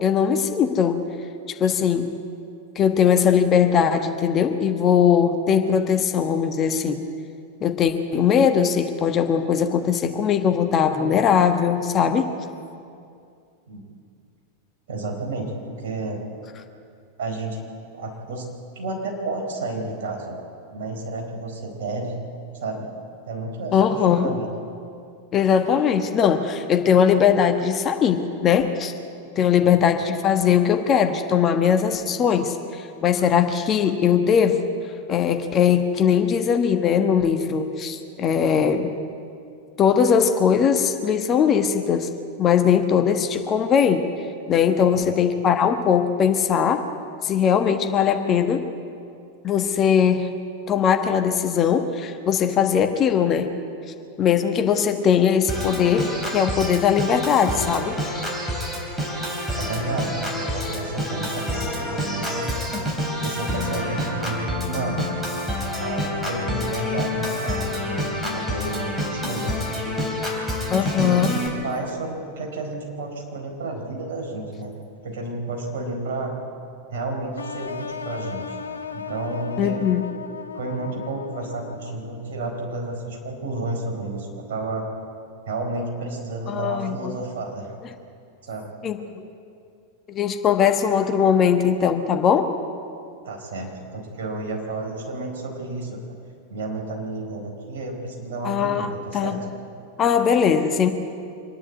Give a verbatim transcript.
eu não me sinto, tipo assim, que eu tenho essa liberdade, entendeu? E vou ter proteção, vamos dizer assim. Eu tenho medo, eu sei que pode alguma coisa acontecer comigo, eu vou estar vulnerável, sabe? Exatamente, porque a gente, a- você- tu até pode sair de casa, mas será que você deve, sabe? É muito esse Aham, questionamento. exatamente. Não, eu tenho a liberdade de sair, né? Tenho a liberdade de fazer o que eu quero, de tomar minhas ações. Mas será que eu devo? É, é que nem diz ali, né, no livro, é, todas as coisas lhe são lícitas, mas nem todas te convêm, né? Então você tem que parar um pouco, pensar se realmente vale a pena você tomar aquela decisão, você fazer aquilo, né? Mesmo que você tenha esse poder, que é o poder da liberdade, sabe? É verdade, você você tem completamente, você completamente. Não, eu mesmo já vi uma frase que diz que Aham, mais sobre o que é que a gente pode escolher para a vida da gente, né? O que é que a gente pode escolher para realmente ser útil para a gente. Então, é, uhum, foi muito bom conversar contigo e tirar todas essas conclusões sobre isso. Eu estava realmente precisando dar uma ai, filosofada, sabe? então, a gente conversa um outro momento, então, tá bom? Tá certo. Tanto que eu ia falar justamente sobre isso. Minha mãe tá me ligando aqui, aí eu preciso dar uma atendida, Ah, tá tá. certo? Ah, beleza. Sem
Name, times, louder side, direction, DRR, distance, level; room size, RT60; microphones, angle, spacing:
voice 1, 0.0-1.0 1.6-2.1 2.7-7.0 7.6-12.3 23.7-24.3 25.3-28.9 29.3-34.6 35.1-38.9 39.8-42.1 42.4-44.1 44.5-46.8 47.2-48.6 49.4-50.3 50.7-53.5 54.2-58.0 70.7-71.3 79.6-80.0 86.5-87.1 88.8-89.0 90.1-92.5 98.4-99.4 100.0-100.9, left 7 dB, 30° left, 6 dB, 1.3 m, -20 dB
voice 2, 14.9-16.2 17.2-17.6 17.9-18.5 18.7-20.4 20.7-22.2 22.5-22.9 23.2-24.5 29.6-29.8 45.0-45.1 59.6-62.5 63.2-65.0 65.8-70.1 70.7-76.4 76.9-78.5 78.9-79.8 80.5-84.9 85.5-87.7 88.4-88.7 93.2-96.0 96.5-99.4, right 2 dB, 55° right, 1 dB, 4.7 m, -31 dB
Organ, 55.5-71.5, left 1 dB, 5° right, 4.1 m, -28 dB
sound 1, 77.4-82.2, left 6 dB, 75° left, 1.0 m, -36 dB
25.5 x 11.0 x 9.5 m, 2.4 s
figure-of-eight pair, 90°, 0 cm